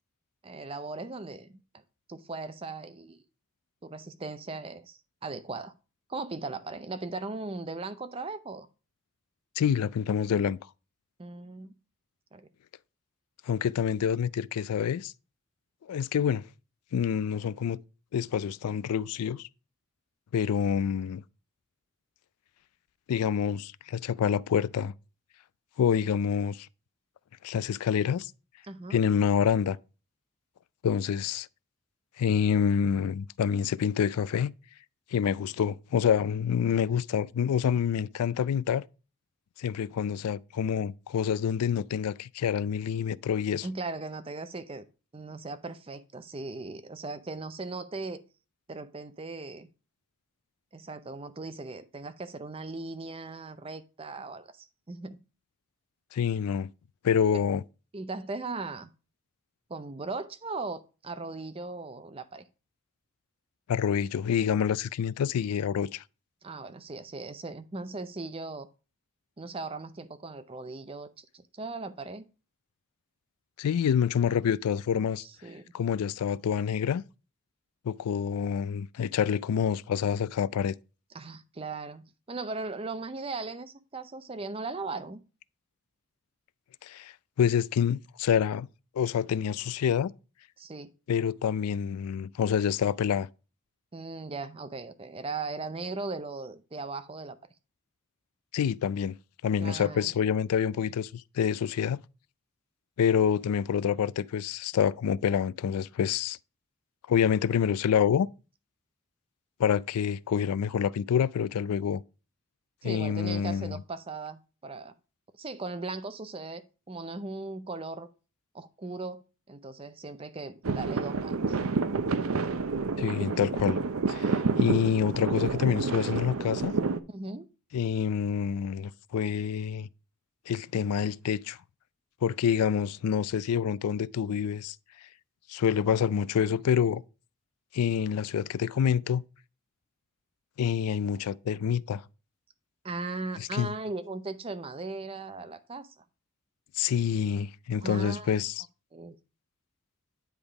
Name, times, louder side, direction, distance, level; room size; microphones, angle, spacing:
voice 1, 0.4-1.5 2.1-3.2 3.8-5.7 6.1-8.7 11.2-11.7 12.3-12.5 28.6-29.0 43.6-44.9 45.1-48.2 48.7-49.7 50.7-55.2 57.9-58.9 59.7-62.5 66.4-68.7 69.4-72.2 75.2-75.7 81.1-85.2 90.6-90.9 93.9-97.4 99.6-100.1 112.8-114.9 115.4-118.1 118.5-119.2 119.5-121.6 127.1-127.5 142.8-145.9 147.8-148.3 148.9-149.2, right 3 dB, 25° right, 0.5 m, -38 dB
voice 2, 9.6-10.6 13.5-15.1 15.9-16.4 16.9-17.8 18.1-19.5 20.3-21.2 23.1-24.9 25.8-26.7 27.4-28.3 28.9-29.8 30.8-31.5 32.2-34.5 35.1-38.9 39.6-43.7 56.1-56.7 57.0-57.6 63.7-66.0 73.6-75.2 75.7-77.0 77.9-80.8 86.8-87.1 87.4-88.7 89.0-90.1 91.1-93.3 98.5-99.1 99.4-102.0 103.0-106.4 107.1-108.3 109.6-112.0 112.8-113.7 123.0-123.8 124.1-126.7 127.7-129.9 130.5-131.6 132.2-134.8 135.5-137.0 137.7-139.2 140.6-142.0 143.4-143.7 146.8-148.6, left 8 dB, 90° left, 0.3 m, -27 dB
sound 1, 120.6-127.0, right 4 dB, 70° right, 0.6 m, -29 dB
10.0 x 3.5 x 4.8 m
head